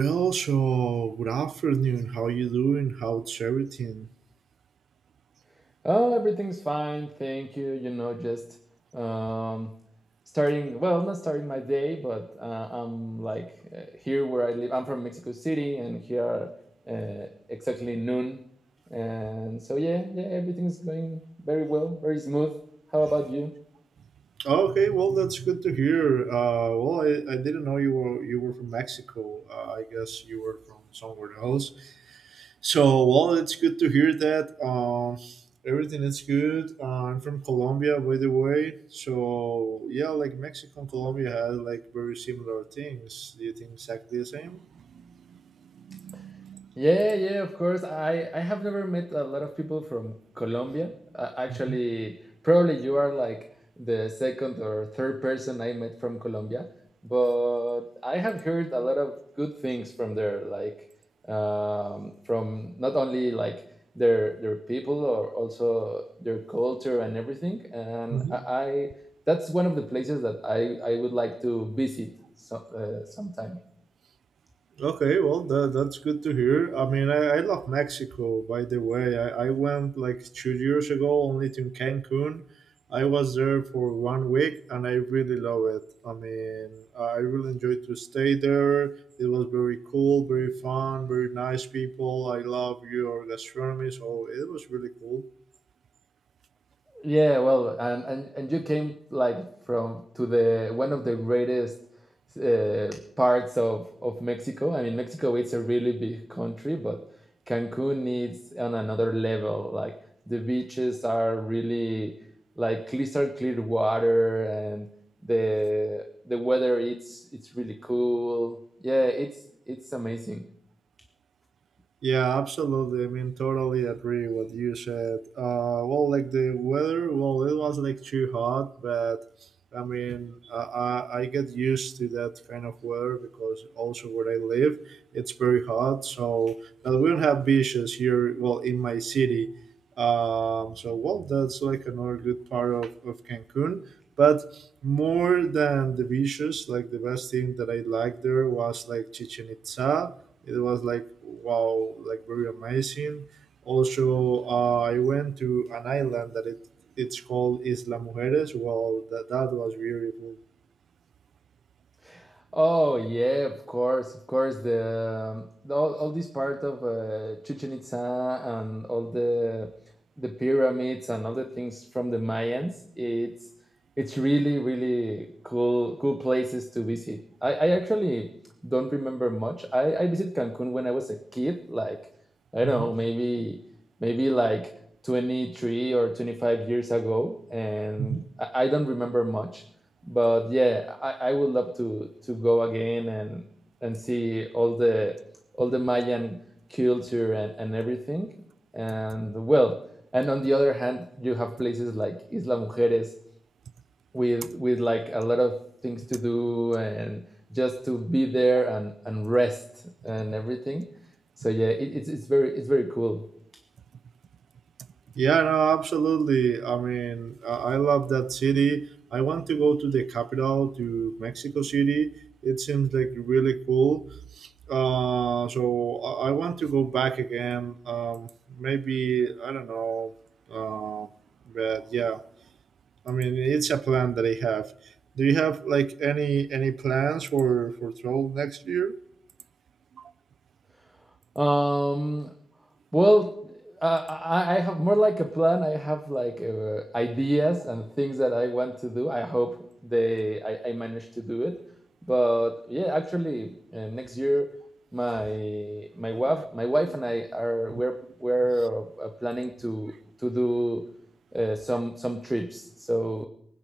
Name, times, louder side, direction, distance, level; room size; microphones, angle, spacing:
voice 1, 0.0-4.1 24.4-44.7 44.9-45.4 45.8-46.7 51.5-51.8 68.1-68.4 74.8-82.4 82.9-88.9 89.2-95.2 122.0-129.2 129.7-136.6 136.8-139.5 140.0-143.8 144.2-150.2 150.5-153.2 153.7-156.6 157.0-160.4 182.6-182.9 188.0-188.2 215.2-222.2 222.4-224.0 224.4-230.1 230.5-231.1 231.5-232.2 233.1-234.7 235.2-239.0, right 7 dB, 85° right, 0.6 m, -27 dB
voice 2, 5.8-8.4 8.9-9.7 10.3-16.5 16.9-18.4 18.9-22.5 22.9-23.5 46.1-46.2 46.8-52.2 52.4-53.4 53.8-56.7 57.1-60.7 61.3-63.6 64.0-68.9 69.3-72.1 72.4-73.6 96.9-101.7 102.4-107.0 107.5-109.9 110.3-112.1 112.6-114.9 115.3-117.2 117.5-118.6 118.8-119.3 119.7-120.4 162.0-169.7 170.2-173.3 174.0-178.3 178.6-182.0 182.5-183.6 184.0-184.7 185.0-189.6 190.0-193.4 193.8-195.1 195.6-196.4 196.7-198.3 198.7-199.8 200.1-203.1 204.1-205.6 205.8-207.2 207.5-209.6 210.0-210.9 211.4-213.2 241.4-242.3 242.9-251.5 252.1-254.5 254.9-257.9 258.2-260.8 261.3-263.3, right 1 dB, 10° right, 0.9 m, -27 dB
19.0 x 9.7 x 6.4 m
wide cardioid pair, 165°, 0 cm